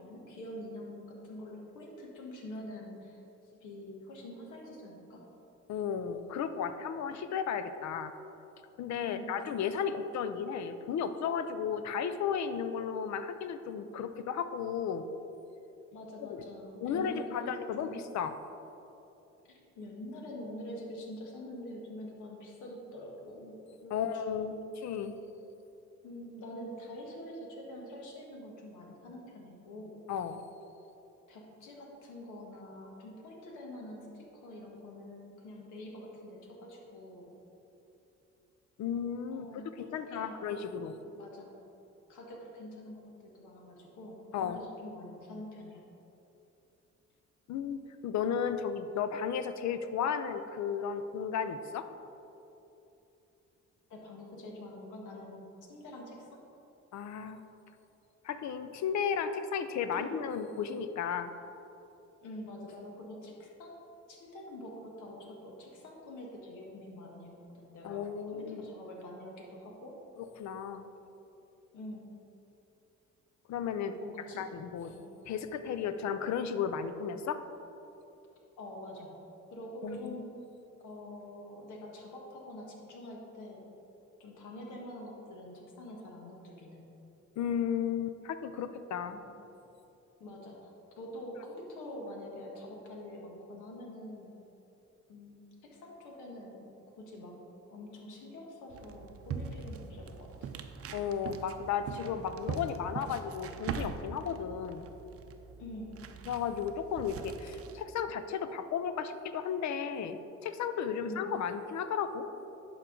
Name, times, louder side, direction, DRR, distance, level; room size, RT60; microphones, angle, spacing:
voice 1, 0.0-3.2 3.6-5.2 9.0-9.3 15.9-17.5 17.8-18.0 19.4-24.7 26.0-30.0 31.3-37.3 39.3-40.8 41.1-41.5 42.1-45.8 53.9-55.4 55.7-56.4 59.9-60.1 62.2-63.7 64.1-69.9 71.7-72.1 74.0-74.4 74.8-75.1 78.6-79.1 79.5-80.3 80.8-83.6 84.2-86.8 89.1-89.2 90.2-94.3 95.1-96.7 97.0-97.4 97.7-100.5 105.6-106.0 111.0-111.3, left 1 dB, 90° left, -1 dB, 1.5 m, -46 dB
voice 2, 5.7-8.1 8.8-15.1 16.2-16.4 16.8-18.3 23.9-24.5 24.8-25.1 30.1-30.4 38.8-40.9 44.3-44.6 47.5-51.9 56.9-57.4 58.2-61.3 67.8-68.7 70.4-70.9 73.5-74.0 74.4-74.9 75.3-77.4 79.8-80.2 87.4-89.2 100.9-104.9 106.3-112.3, left 7 dB, 65° left, 10 dB, 0.6 m, -34 dB
sound 1, 98.7-107.8, right 6 dB, 50° right, 0.5 m, -42 dB
11.5 x 4.7 x 3.8 m, 2.9 s
cardioid pair, 90°, 30 cm